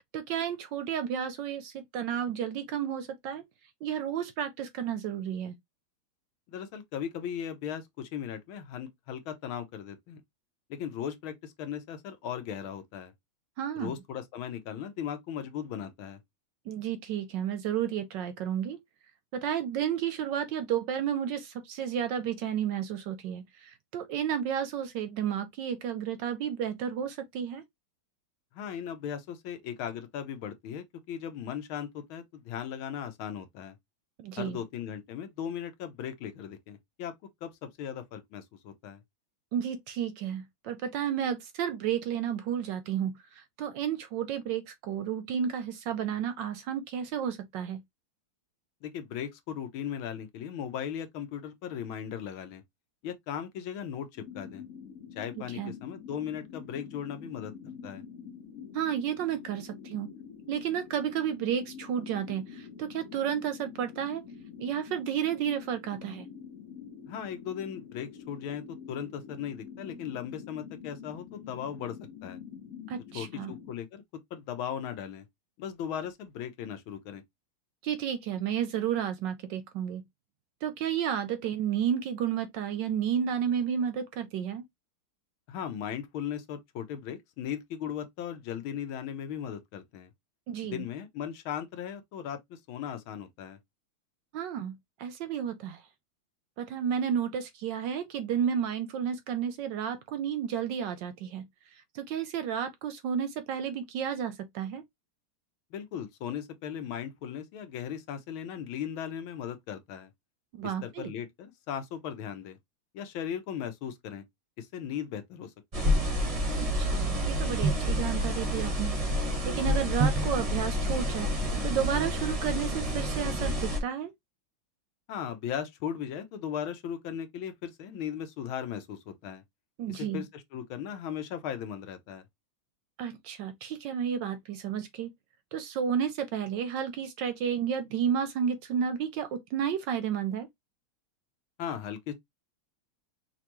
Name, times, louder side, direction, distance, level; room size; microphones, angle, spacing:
voice 1, 0.0-3.4 3.8-5.5 13.6-14.0 16.7-18.8 19.3-27.6 34.2-34.6 39.5-47.8 55.5-55.7 58.7-60.1 60.5-64.2 64.6-66.3 72.9-73.5 77.8-80.0 80.6-84.6 90.5-90.8 94.3-95.8 96.6-104.8 110.5-111.1 116.6-119.0 119.4-121.3 121.6-124.1 129.8-130.3 133.0-135.1 135.5-140.5, right 8 dB, 70° right, 1.1 m, -32 dB
voice 2, 6.5-10.2 10.7-13.1 13.8-16.2 28.5-33.7 34.4-37.1 37.4-39.0 48.8-52.6 53.0-54.6 55.1-58.0 67.1-72.0 72.2-72.4 73.1-74.0 74.3-75.2 75.6-77.2 85.5-90.1 90.7-93.6 105.7-110.1 110.6-112.6 112.9-114.2 114.6-116.0 125.1-129.4 129.9-132.2 141.6-142.1, left 9 dB, 75° left, 1.6 m, -37 dB
sound 1, 54.1-73.7, left 7 dB, 45° left, 1.2 m, -46 dB
sound 2, 115.7-123.8, equal, 35° right, 0.5 m, -28 dB
5.7 x 2.6 x 2.9 m
omnidirectional pair, 2.3 m